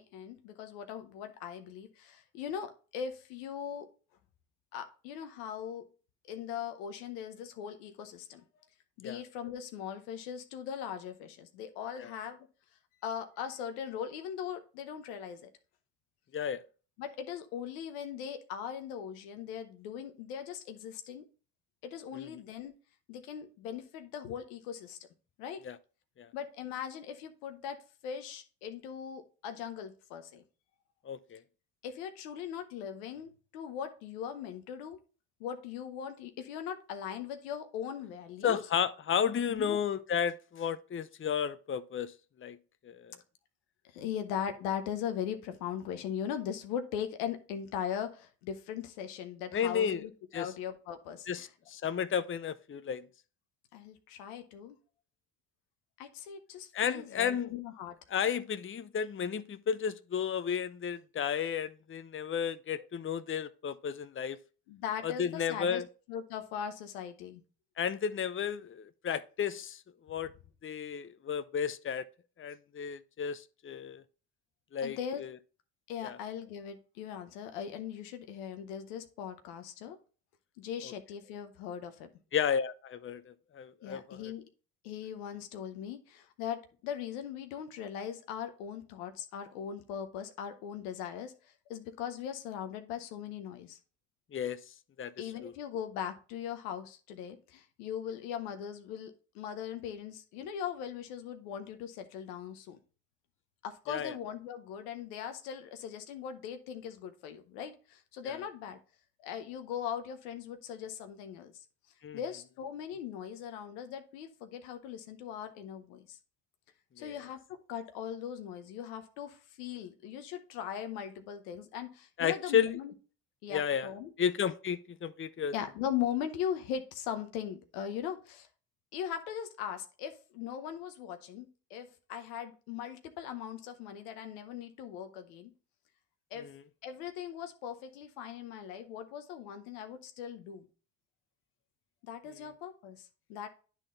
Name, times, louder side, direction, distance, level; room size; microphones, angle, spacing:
voice 1, 0.0-3.9 4.7-5.9 6.3-8.5 9.0-12.5 13.0-15.5 17.0-21.2 21.8-22.7 23.1-25.0 25.4-25.6 26.3-30.4 31.8-35.0 35.4-38.6 39.5-39.8 43.9-51.5 53.7-54.8 56.0-58.0 64.7-65.8 66.1-67.4 74.8-75.2 75.9-80.0 80.6-82.1 83.8-84.4 84.8-93.8 95.2-102.8 103.6-108.8 109.2-111.5 112.1-116.2 117.0-122.9 123.4-124.1 125.5-128.5 128.9-135.5 136.3-136.5 136.8-140.7 142.0-143.5, left 9 dB, 90° left, 0.8 m, -40 dB
voice 2, 31.0-31.4 38.4-42.1 42.4-42.6 42.8-43.2 49.5-50.0 50.3-50.5 51.3-53.1 56.7-57.5 58.1-64.4 65.0-65.8 67.8-70.3 70.6-72.1 72.4-74.0 74.7-75.3 76.0-76.2 80.8-80.9 82.3-84.3 94.3-94.6 95.0-95.1 95.4-95.5 103.9-104.1 108.2-108.4 112.0-112.2 117.0-117.2 122.2-122.8 123.5-123.9 124.2-125.6 136.4-136.6 142.4-142.5, left 8 dB, 30° left, 0.6 m, -33 dB
9.9 x 3.9 x 3.9 m
hypercardioid pair, 50°, 44 cm